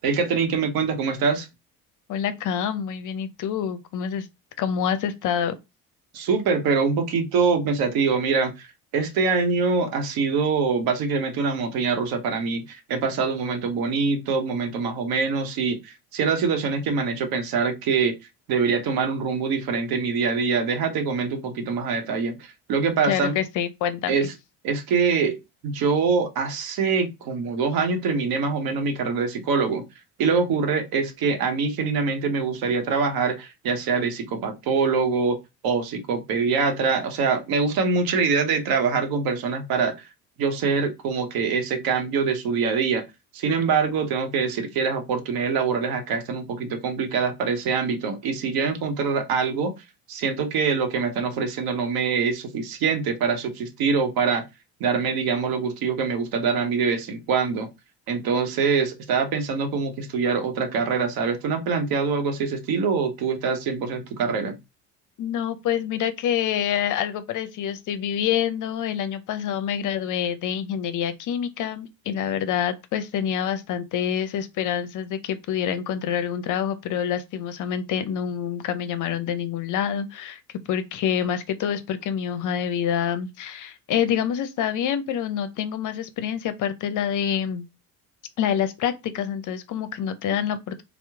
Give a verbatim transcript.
Hey, Catherine, ¿qué me cuentas? ¿Cómo estás? Hola, Cam, muy bien. ¿Y tú? ¿Cómo has, est- cómo has estado? Súper, pero un poquito pensativo. Mira, este año ha sido básicamente una montaña rusa para mí. He pasado momentos bonitos, momentos más o menos, y ciertas situaciones que me han hecho pensar que debería tomar un rumbo diferente en mi día a día. Déjate comento un poquito más a detalle. Lo que Claro pasa que sí, cuéntame. Es, es que yo hace como dos años terminé más o menos mi carrera de psicólogo. Y lo que ocurre es que a mí genuinamente me gustaría trabajar ya sea de psicopatólogo o psicopediatra. O sea, me gusta mucho la idea de trabajar con personas para yo ser como que ese cambio de su día a día. Sin embargo, tengo que decir que las oportunidades laborales acá están un poquito complicadas para ese ámbito. Y si yo encontrar algo siento que lo que me están ofreciendo no me es suficiente para subsistir o para darme, digamos, los gustillos que me gusta dar a mí de vez en cuando. Entonces, estaba pensando como que estudiar otra carrera, ¿sabes? ¿Tú no has planteado algo así de ese estilo o tú estás cien por ciento en tu carrera? No, pues mira que algo parecido estoy viviendo. El año pasado me gradué de ingeniería química y la verdad pues tenía bastantes esperanzas de que pudiera encontrar algún trabajo, pero lastimosamente nunca me llamaron de ningún lado, que porque más que todo es porque mi hoja de vida, eh, digamos, está bien, pero no tengo más experiencia aparte de la de la de las prácticas, entonces como que no te dan la oportunidad.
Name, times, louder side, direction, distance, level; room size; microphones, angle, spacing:
voice 1, 0.0-1.5 6.1-8.7 8.9-18.1 18.5-23.4 24.1-24.3 24.6-25.4 25.6-29.8 30.2-35.4 35.6-40.1 40.4-43.0 43.3-49.8 50.1-54.4 54.8-57.7 58.1-64.6, right 5 dB, 60° right, 0.8 m, -24 dB
voice 2, 2.1-4.3 4.6-5.6 23.0-24.1 65.2-80.4 80.7-87.7 88.4-90.8, left 9 dB, 50° left, 0.5 m, -27 dB
2.9 x 2.0 x 3.4 m
hypercardioid pair, 70°, 40 cm